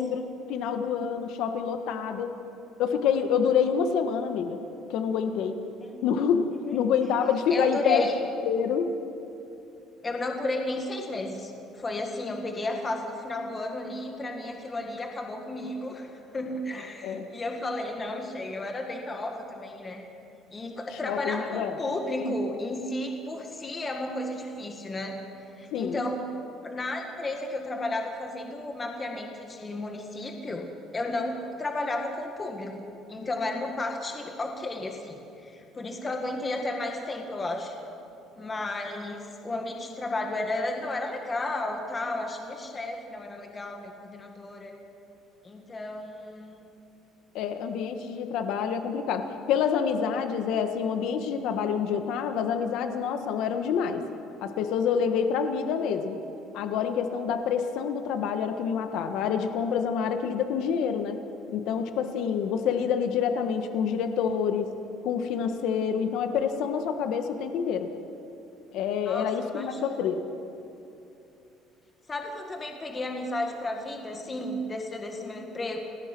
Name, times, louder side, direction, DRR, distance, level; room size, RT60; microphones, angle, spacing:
voice 1, 0.0-2.3 2.8-4.6 4.9-5.6 6.0-8.1 8.4-8.9 17.0-17.3 21.0-21.7 22.2-22.3 25.7-26.0 47.3-54.0 54.4-56.2 56.5-61.2 61.5-64.7 65.0-67.9 68.7-70.2, left 7 dB, 65° left, 7 dB, 1.5 m, -27 dB
voice 2, 7.5-8.1 10.0-20.0 20.5-25.2 25.5-26.3 26.6-37.7 38.4-44.8 45.4-46.7 69.1-69.9 72.1-75.8, left 2 dB, 20° left, 3 dB, 1.8 m, -33 dB
28.5 x 18.5 x 6.1 m, 2.8 s
cardioid pair, 160°, 0 cm